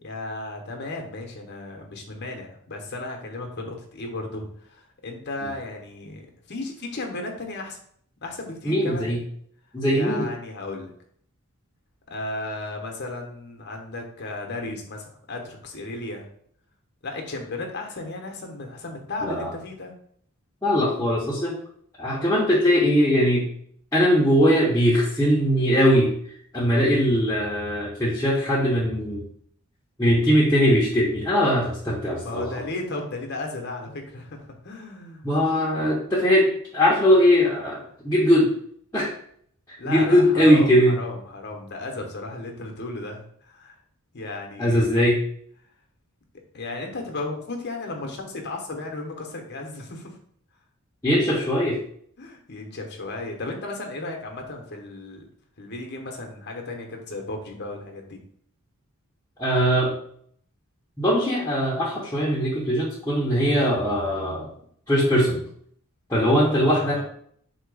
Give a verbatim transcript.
يا تمام ماشي، انا مش ممانع، بس انا هكلمك في نقطة ايه برضو. انت مم. يعني في في تشامبيونات تانية احسن، احسن بكتير مين كمان. زي زي مين؟ يعني هقولك، آه مثلا عندك آه، داريوس مثلا، اتروكس، ايريليا. لا التشامبيونات احسن، يعني احسن من احسن من التعب اللي انت لا فيه ده. لا لا خالص، اصل كمان بتلاقي ايه يعني، انا من جوايا بيغسلني قوي اما الاقي ال- في الشات حد من من التيم التاني بيشتمني، انا بقى بستمتع ما هو ده الصراحه. ليه؟ طب ده ليه؟ ده اذى ده على فكرة. ما انت فاهم، عارف اللي هو ايه، جيت جود، لا جيت لا جود قوي حرام كمان. حرام حرام، ده اذى بصراحة اللي انت بتقوله ده. هذا يعني ازاي؟ يعني انت هتبقى مبسوط يعني لما الشخص يتعصب يعني ويقوم يكسر الجهاز؟ ينشف شويه. ينشف شويه. طب انت مثلا ايه رايك عامه في ال... في الفيديو جيم مثلا، حاجه تانية كده زي بابجي بقى والحاجات دي؟ آه ببجي آه ارحب شويه من ليج اوف ليجندز، كون ان هي آه فيرست بيرسون، فاللي هو انت لوحدك، اه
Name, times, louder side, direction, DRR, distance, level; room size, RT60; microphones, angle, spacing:
voice 1, 0.0-7.8 8.2-9.1 9.9-10.9 12.1-16.3 17.0-19.9 32.2-35.3 39.8-43.8 44.1-44.9 46.5-50.2 52.2-55.3 55.6-58.2 66.5-67.0, left 2 dB, 50° left, 2 dB, 0.8 m, -35 dB
voice 2, 8.6-9.2 9.7-10.3 19.2-19.5 20.6-21.6 22.0-23.4 23.9-26.1 26.5-29.2 30.0-32.5 35.2-38.5 38.9-39.1 39.8-41.0 44.6-45.2 51.0-51.8 59.4-59.9 61.0-64.5 64.9-65.4 66.1-67.0, equal, 10° left, -6 dB, 0.8 m, -20 dB
3.8 x 2.9 x 4.7 m, 0.64 s
head